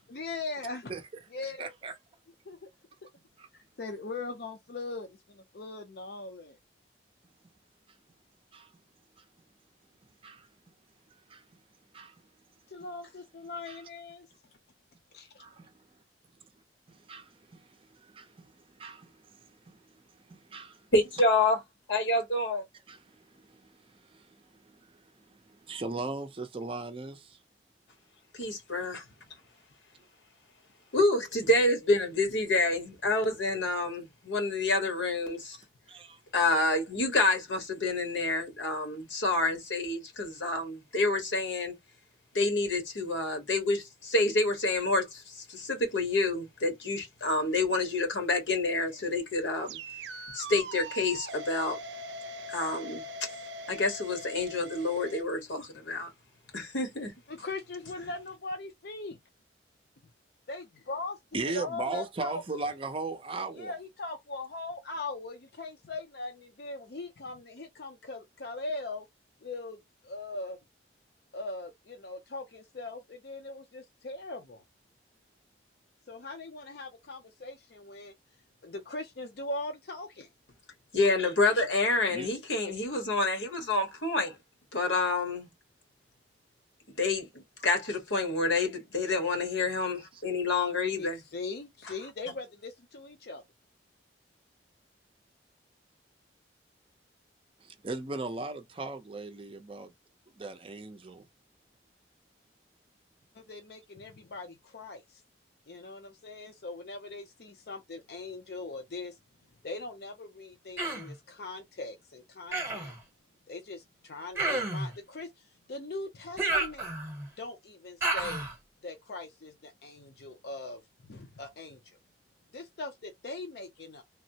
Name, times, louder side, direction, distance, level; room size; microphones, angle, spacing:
voice 1, 0.1-0.9 1.3-1.7 2.5-2.7 3.8-6.6 12.7-14.3 15.1-15.4 57.3-59.2 60.5-62.4 63.6-69.1 69.4-69.8 70.0-70.6 71.3-74.6 76.1-78.1 78.6-80.3 91.0-93.4 103.3-105.2 105.7-109.2 109.6-112.9 113.5-116.9 117.4-118.4 118.8-120.8 121.1-122.0 122.5-124.0, left 3 dB, 60° left, 0.5 m, -40 dB
voice 2, 1.6-1.9 8.5-8.7 9.2-9.3 10.2-10.5 11.3-11.6 11.9-12.2 13.7-13.8 15.4-15.8 16.9-20.9 22.9-27.4 35.9-36.2 61.3-63.7 82.1-82.3 97.6-99.9 100.4-101.3, right 3 dB, 30° right, 0.5 m, -39 dB
voice 3, 20.9-21.6 21.9-22.6 28.3-29.0 30.9-35.6 36.3-41.7 42.3-49.8 50.3-51.8 52.5-53.3 53.7-56.1 56.5-57.1 80.9-84.4 84.7-85.5 87.0-87.3 87.6-91.2, left 2 dB, 85° left, 1.3 m, -28 dB
sound 1, 48.8-55.2, right 1 dB, 75° right, 0.6 m, -42 dB
Human voice, 110.8-111.1 112.5-113.0 114.3-114.9 116.4-117.3 118.0-118.5, right 2 dB, 15° right, 0.9 m, -31 dB
3.4 x 2.1 x 2.7 m
head